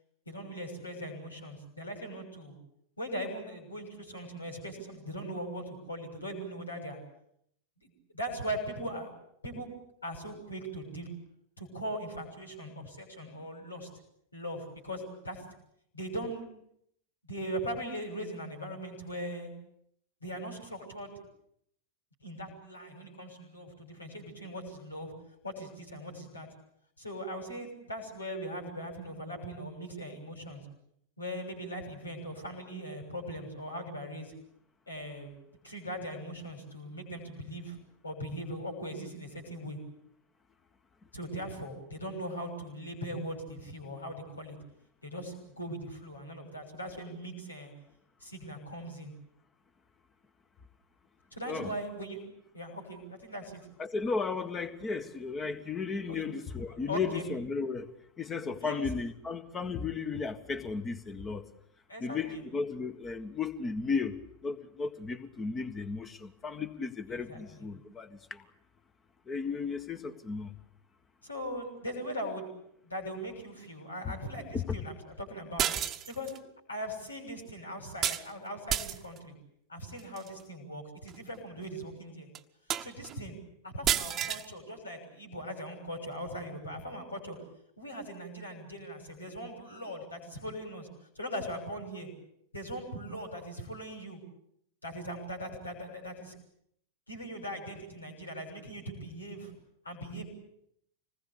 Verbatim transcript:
they don't really express their emotions. They're likely not to. When they're even uh, going through something or expressing something, they don't know what to call it. They don't even know whether they're. That's why people are people are so quick to deal, to call infatuation, obsession, or lust love, because that's they don't. They were probably raised in an environment where they are not structured in that line when it comes to love, to differentiate between what is love, what is this, and what is that. So I would say that's where we have we're having overlapping or mixed uh, emotions, where maybe life event or family uh, problems or how they were raised uh, trigger their emotions to make them to believe or behave or coexist in a certain way. So therefore, they don't know how to label what they feel or how they call it. They just go with the flow and all of that. So that's where mixed uh, signal comes in. So that's oh. why when you, yeah, okay, I think that's it. I said, no, I was like, yes, you, like, you really knew this one. You okay. knew this one very well. In sense of family, fam- family really, really affect on this a lot. They make it not to be, uh, mostly male, not, not to be able to name the emotion. Family plays a very exactly. good role over this one. Hey, you, you're saying something more. So there's a way that would that they'll make you feel. I, I feel like this thing I'm talking about, because I have seen this thing outside, like outside this country. I've seen how this thing works. It is different from the way it is working here. So this thing, apart from our culture, just like Igbo has their own culture outside Yoruba, apart from our culture, we as a Nigerian in general, there's one blood that is following us. So long as you are born here, there's one blood that is following you, that is um, that, that, that, that, that is giving you that identity in Nigeria, that is making you to behave and behave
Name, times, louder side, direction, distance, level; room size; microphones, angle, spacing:
voice 1, 0.3-2.6 3.0-7.0 7.8-9.1 9.4-9.7 10.0-11.1 11.6-13.9 14.3-15.5 15.9-16.4 17.3-19.5 20.2-21.1 22.2-25.1 25.4-26.5 27.0-30.7 31.2-34.3 34.9-35.3 35.6-37.8 38.0-39.8 41.1-44.6 45.0-47.7 48.2-49.1 51.3-52.2 52.5-53.6 56.1-56.3 56.9-57.2 58.6-58.8 61.9-62.4 67.1-67.7 71.2-72.5 72.8-75.6 76.1-76.4 76.7-79.3 79.7-82.3 82.8-83.4 83.6-87.4 87.8-90.9 91.1-92.1 92.5-94.2 94.8-96.3 97.1-99.5 99.8-100.2, equal, 80° left, 6.4 m, -40 dB
voice 2, 53.8-57.9 58.2-61.5 62.0-68.5 69.3-70.6 74.0-74.1 74.5-74.6, left 5 dB, 20° left, 1.7 m, -35 dB
breaking glass (multi), 75.6-76.4 78.0-78.3 78.7-79.2 80.0-80.3 81.1-81.2 81.6-81.7 82.4-82.5 82.7-83.1 83.9-84.5, right 10 dB, 30° right, 1.2 m, -30 dB
26.5 x 20.0 x 8.5 m
figure-of-eight pair, 90°, 0 cm